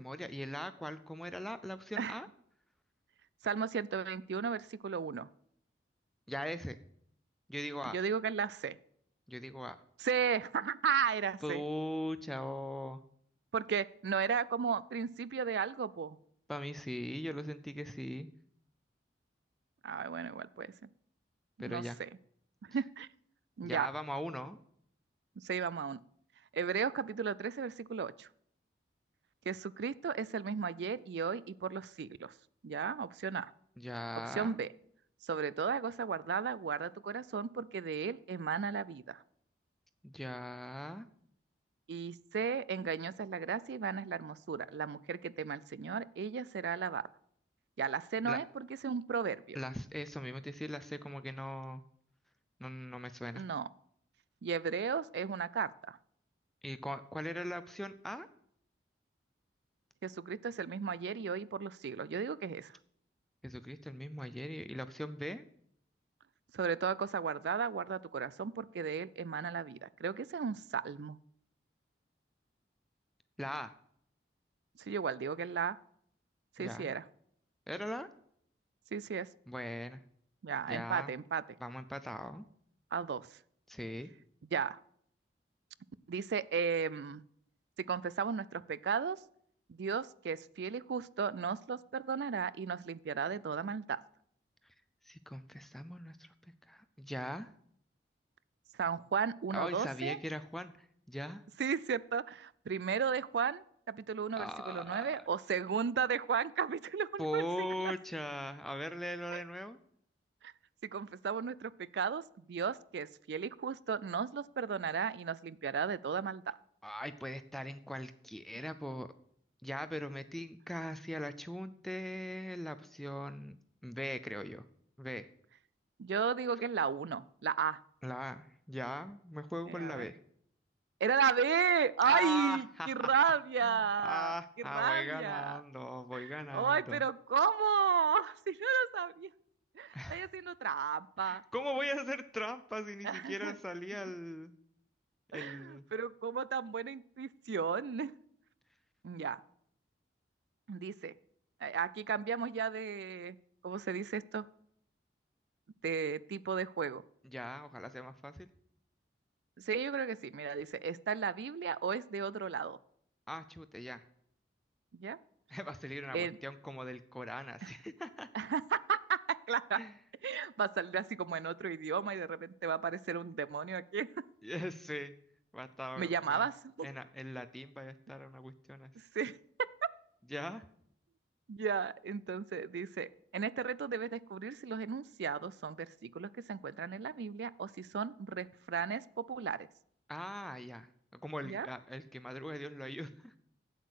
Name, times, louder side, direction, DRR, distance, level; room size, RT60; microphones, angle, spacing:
voice 1, 0.0-2.3 6.3-6.8 7.5-8.0 9.3-9.8 11.4-13.0 16.5-18.3 21.6-22.0 23.6-24.6 33.8-34.6 40.0-41.1 48.2-48.4 49.5-51.8 52.6-53.4 56.6-58.3 63.4-65.4 73.4-73.7 76.6-76.9 77.7-78.1 79.5-80.0 80.7-81.2 81.6-82.4 83.7-84.1 94.6-94.7 95.0-97.5 99.5-101.4 104.4-105.2 107.2-109.8 116.8-119.1 119.6-124.6 125.0-125.3 128.0-130.2 132.0-133.1 133.6-137.0 139.9-140.3 141.2-144.5 145.3-145.8 157.3-158.5 163.3-164.0 165.5-168.3 169.7-169.9 174.4-175.1 175.5-176.4 176.8-178.9 180.3-180.7 190.1-193.4, equal, ahead, 11 dB, 0.4 m, -41 dB
voice 2, 3.4-5.3 7.9-8.8 10.0-11.6 13.5-16.2 19.8-20.7 21.7-22.1 22.6-23.1 23.6-23.9 25.4-26.0 26.5-28.3 29.5-32.3 32.6-33.5 34.3-34.7 35.2-39.2 41.9-47.0 47.8-49.6 53.3-53.7 54.4-56.0 60.0-62.7 66.5-71.2 74.8-75.8 76.6-77.0 78.9-79.3 80.4-81.4 82.9-83.3 84.5-84.8 86.1-87.2 87.8-89.2 89.7-94.0 98.8-100.2 101.6-107.9 109.3-109.4 110.4-110.5 110.8-112.2 112.5-116.5 126.0-127.8 129.7-130.0 131.0-134.3 134.7-135.6 136.1-139.3 139.8-141.4 143.0-143.5 145.3-148.1 149.0-149.4 150.7-151.1 151.6-153.4 153.6-154.5 155.8-157.0 159.7-162.8 164.9-165.2 166.1-166.4 167.6-167.7 168.3-169.8 170.2-174.1 176.0-176.9 179.1-179.4 181.5-189.7 191.4-191.7, right 6 dB, 70° right, 20 dB, 0.4 m, -34 dB
8.4 x 8.0 x 6.2 m, 0.66 s
head